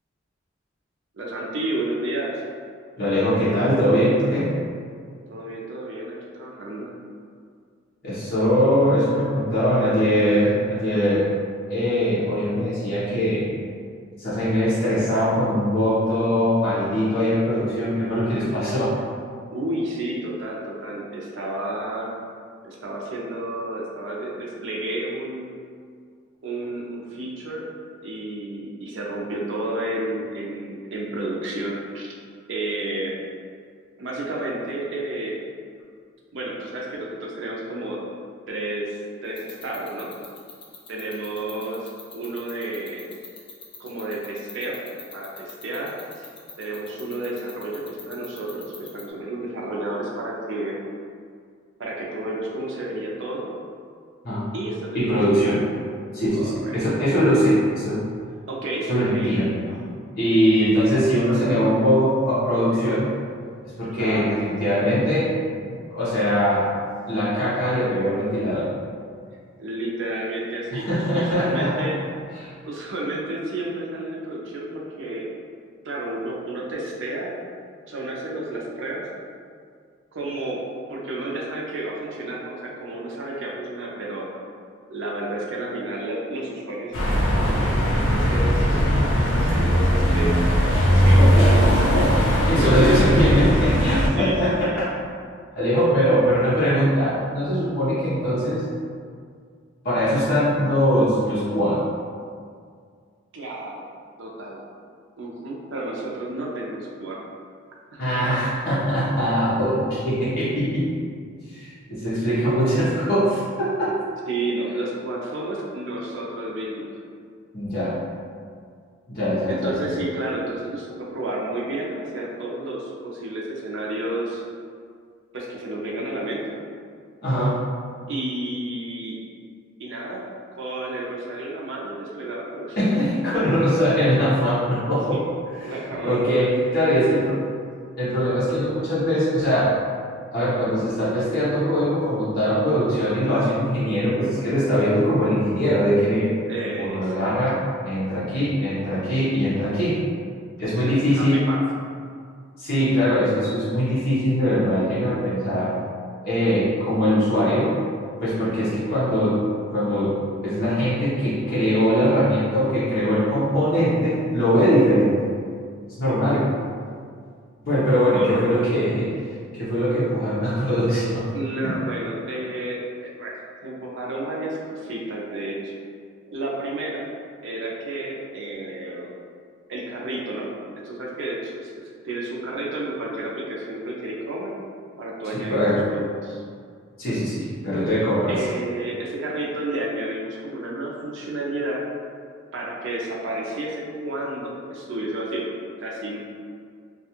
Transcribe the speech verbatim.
La Santi, buenos días. Hola Alejo, ¿qué tal? ¿Todo bien? ¿Tú qué? Todo bien, todo bien, aquí trabajando. Eso, eso me contaban ayer. Ayer eh, Orión me decía que estás ahí medio estresado con un voto maldito ahí en producción. ¿Qué fue lo que les pasó? Uy, sí, total, total. Estaba, estaba haciendo, estaba, de- desplegué un, un, un feature y, y se rompió todo en, en, en producción. Eh, Básicamente, eh, bueno, tú sabes que nosotros tenemos como tres, tres estados, ¿no? Tenemos uno de como de testeo, para testear. Tenemos uno de desarrollo, que es para nosotros, pues para nosotros los desarrolladores, para que, para que probemos cómo se vería todo. Ah, Y está el de y producción. producción. Sí, sí, sí. Eso, Correcto. eso lo sé. Eso, Ok, eso me ok. metieron. Y entonces, si uno se le va un bug a producción, es porque Ajá. definitivamente, o sea, la caca le pegó al ventilador. Literalmente así. Us- usualmente, usualmente siempre salen en producción porque, claro, uno, uno testea, o sea, uno hace los, las pruebas como porque uno ya sabe que va a funcionar, ¿no? O sea, como uno sabe que va a funcionar, pero la verdad es que a la final lo- los usuarios están como ansiosos, ansiosos de, de probar. Eso lo dice bien. Sí, Alejo, pero, pero una pregunta. ¿No se supone que entonces para eso están los, los Q A? claro, total. Ujú. Pero nosotros no tenemos Q A. Ah, ok. Eso explica muchas cosas. Sí, no, los Q A somos nosotros mismos. Ya, ya, ya, ya. Entonces, sí, claro, entonces nos toca probar muy bien, hacer todos los posibles escenarios, pues que se nos vengan a la mente. Ajá. Y, y nada, con el rosario en la mano, desplegar a producción. Con un rosario en la mano. Sí, la Ok, cámara claro, y es que el, pro- el problema es que yo muchas veces, o sea, a ver, cuando se está testeando código como tal a producción y lo hace un ingeniero, pues es que lo está viendo como el ingeniero, de que mire, uno exacto. agarra, entra aquí, entra aquí y entra aquí. Es muy Copy difícil. paste. Sí, claro, es, es, es muy difícil de verdad llegar a pensar eh, como el usuario, pues porque es que cuando, cuando es la gente que creó la herramienta o que creó el componente, lo ve diferente. Es normal. Bueno, pero bueno, ¿qué fue lo Correcto. que, qué fue lo que empujaron a producción? Nada, bueno, eh, eh, bueno, se empujaron varias cositas, de hecho. La primera era que eh, el carrito, ¿no? Tú sabes que es- es- tienes un carrito en cualquier aplicación de cualquier e-commerce para tú Sí, añadir tus para... productos. Sí, sí, sí, carrito de compras. Eh, ese carrito le añadimos como una nueva funcionalidad para que desapareciese cuando estuviese vacío. O sea, si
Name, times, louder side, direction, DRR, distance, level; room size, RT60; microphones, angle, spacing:
voice 1, 1.1-2.5 5.3-6.9 19.5-22.1 22.6-25.5 26.4-27.7 28.0-32.2 32.5-33.2 34.0-35.4 36.3-38.0 38.5-40.1 40.9-43.0 43.8-44.8 45.1-46.3 46.6-50.8 51.8-53.5 54.5-55.2 56.3-56.8 58.5-59.3 63.9-64.4 69.6-72.0 72.6-75.2 75.8-77.5 77.9-79.1 80.1-80.6 80.9-84.3 84.9-90.3 91.0-92.0 92.6-93.4 94.1-94.8 96.0-96.1 103.3-103.8 104.2-104.6 105.2-107.2 107.9-108.2 114.3-116.9 119.5-124.4 125.3-126.6 128.1-129.2 129.8-130.2 130.6-132.9 135.1-135.2 135.6-136.5 146.5-147.2 150.6-151.6 166.1-166.4 168.1-168.5 171.3-173.4 173.6-175.7 176.3-177.0 177.4-179.1 179.7-180.5 180.8-184.5 185.0-186.4 188.3-191.8 192.5-195.5 195.8-196.2, right 1 dB, 65° right, -3 dB, 0.5 m, -31 dB
voice 2, 3.0-4.5 8.0-11.3 11.7-13.5 14.2-18.9 54.2-54.4 54.9-55.6 56.1-58.0 58.9-59.7 60.2-63.1 63.8-65.3 65.7-66.7 67.1-68.7 70.7-71.9 90.9-91.5 91.9-92.1 92.5-94.9 95.5-98.6 99.8-101.8 108.0-110.9 111.5-113.9 117.5-117.9 119.1-119.8 127.2-127.6 132.8-135.2 135.6-135.7 136.0-137.4 138.0-139.8 140.3-146.3 146.8-150.0 150.6-151.5 152.6-155.8 156.2-157.7 158.2-159.4 159.7-160.1 160.4-165.1 166.0-166.4 167.6-169.1 169.5-171.2 171.6-171.7 185.3-185.8 187.0-188.4, equal, 50° left, -11 dB, 0.7 m, -21 dB
sound 1, 39.4-49.0, left 5 dB, 25° left, 0.4 m, -41 dB
sound 2, 86.9-94.1, equal, 90° left, 0.6 m, -19 dB
2.4 x 2.3 x 2.8 m, 2.1 s
head